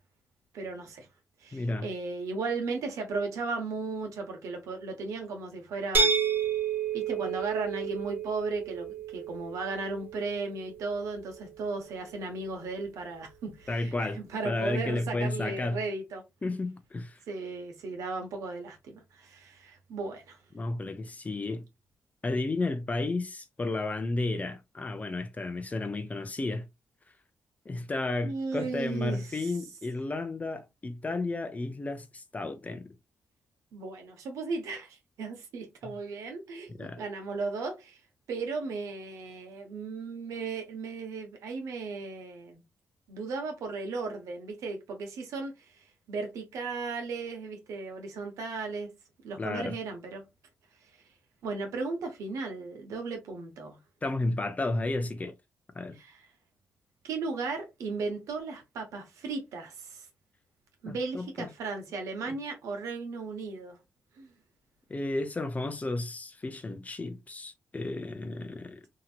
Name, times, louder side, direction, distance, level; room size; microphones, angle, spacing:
voice 1, 0.5-1.1 1.4-6.1 6.9-16.2 17.3-20.4 28.2-29.5 33.7-38.0 38.3-42.6 43.1-48.9 49.2-50.2 50.8-50.9 51.4-53.8 56.0-56.2 57.0-60.1 60.8-63.8 64.2-64.3, right 4 dB, 85° right, 0.9 m, -36 dB
voice 2, 1.5-1.9 13.7-15.8 16.4-17.2 20.5-21.6 22.2-26.7 27.7-32.9 35.8-35.9 36.8-37.0 49.4-49.7 54.0-55.3 55.7-56.0 60.9-61.5 62.3-62.4 64.9-68.9, left 2 dB, 30° left, 0.6 m, -32 dB
sound 1, 5.9-11.7, right 6 dB, 40° right, 0.8 m, -31 dB
2.9 x 2.7 x 2.5 m
cardioid pair, 65°, 5 cm